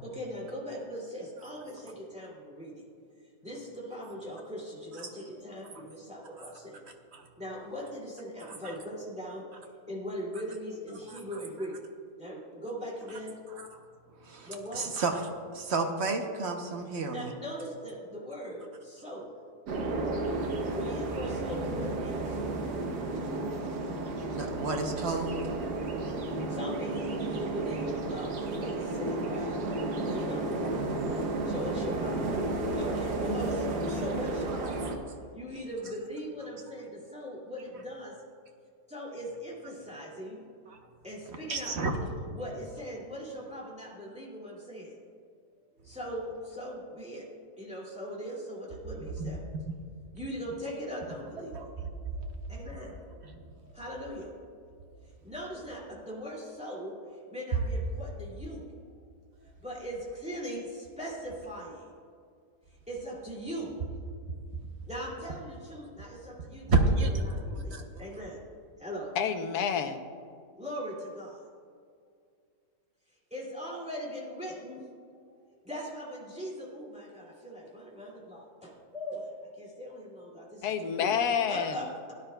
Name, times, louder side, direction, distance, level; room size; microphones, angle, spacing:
voice 1, 0.0-2.9 3.4-6.8 7.4-9.5 9.9-11.8 12.2-13.4 14.4-14.9 17.1-19.3 20.7-22.4 26.2-29.6 30.1-30.8 31.5-32.3 32.7-34.9 35.3-38.2 38.9-40.4 41.0-41.7 42.3-45.0 45.7-47.3 47.6-49.4 50.1-51.5 51.9-52.2 52.5-54.3 54.9-58.9 59.4-61.9 62.9-63.9 64.9-66.7 67.1-68.4 68.8-69.1 70.6-71.4 73.3-74.9 75.3-79.3 79.6-81.2 81.5-82.1, equal, 5° right, 2.2 m, -40 dB
voice 2, 14.2-17.4 24.3-25.5 30.8-31.1 40.7-40.8 41.5-41.9 49.2-49.6 51.5-51.7 52.5-52.6 53.2-53.4 66.7-67.8, right 3 dB, 50° right, 1.0 m, -31 dB
sound 1, 19.7-35.0, right 2 dB, 80° right, 1.6 m, -32 dB
voice 3, 69.2-70.0 80.6-81.8, left 7 dB, 75° left, 1.3 m, -28 dB
17.5 x 9.7 x 2.3 m
omnidirectional pair, 1.7 m